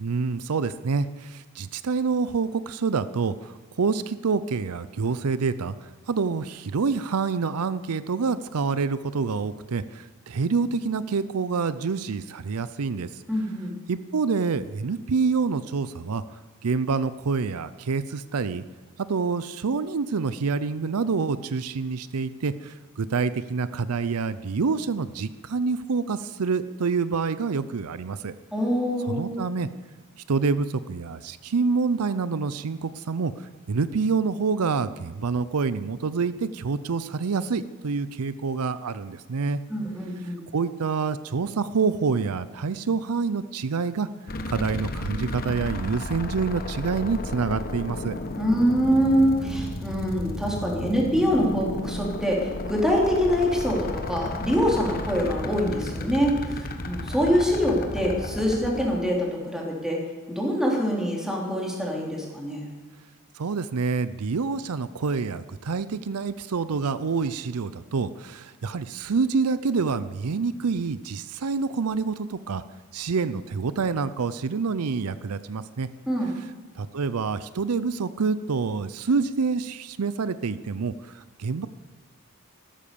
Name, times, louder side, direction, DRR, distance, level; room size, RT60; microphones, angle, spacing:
voice 1, 0.0-13.2 13.9-16.2 16.6-18.6 19.0-28.3 29.1-29.7 30.3-39.6 40.5-44.1 44.5-48.2 63.4-72.6 72.9-75.9 76.8-81.7, right 5 dB, 75° right, 15 dB, 0.5 m, -27 dB
voice 2, 13.3-13.8 28.5-29.4 39.7-40.5 48.4-60.0 60.3-62.7 76.1-76.3, equal, 5° right, -2 dB, 3.5 m, -24 dB
sound 1, 44.3-58.9, left 1 dB, 45° left, 1.2 m, -33 dB
14.0 x 12.5 x 6.9 m, 1.3 s
head